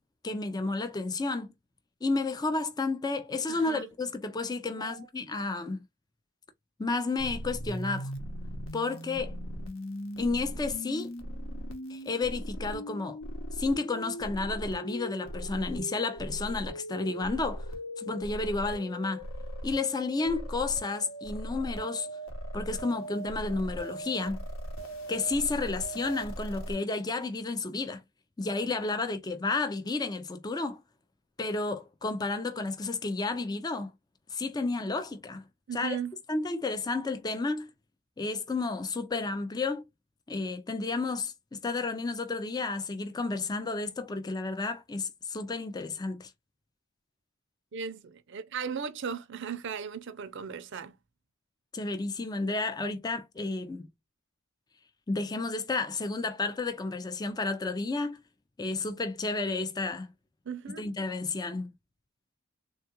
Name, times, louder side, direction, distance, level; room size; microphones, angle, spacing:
voice 1, 0.2-1.5 2.0-5.8 6.8-8.1 8.7-9.3 10.2-11.1 11.9-13.2 13.5-17.7 18.0-19.2 19.6-22.1 22.5-24.4 25.1-28.0 28.4-30.8 31.4-33.9 34.3-35.4 35.7-36.0 36.3-37.7 38.2-39.9 40.3-46.3 51.7-53.9 55.1-58.2 58.6-60.1 60.8-61.7, left 3 dB, 20° left, 0.4 m, -31 dB
voice 2, 3.5-3.9 4.8-5.1 35.7-36.1 47.7-51.0 60.5-60.9, right 6 dB, 55° right, 0.5 m, -37 dB
sound 1, 7.2-26.7, equal, 70° left, 0.9 m, -39 dB
3.6 x 2.3 x 2.8 m
head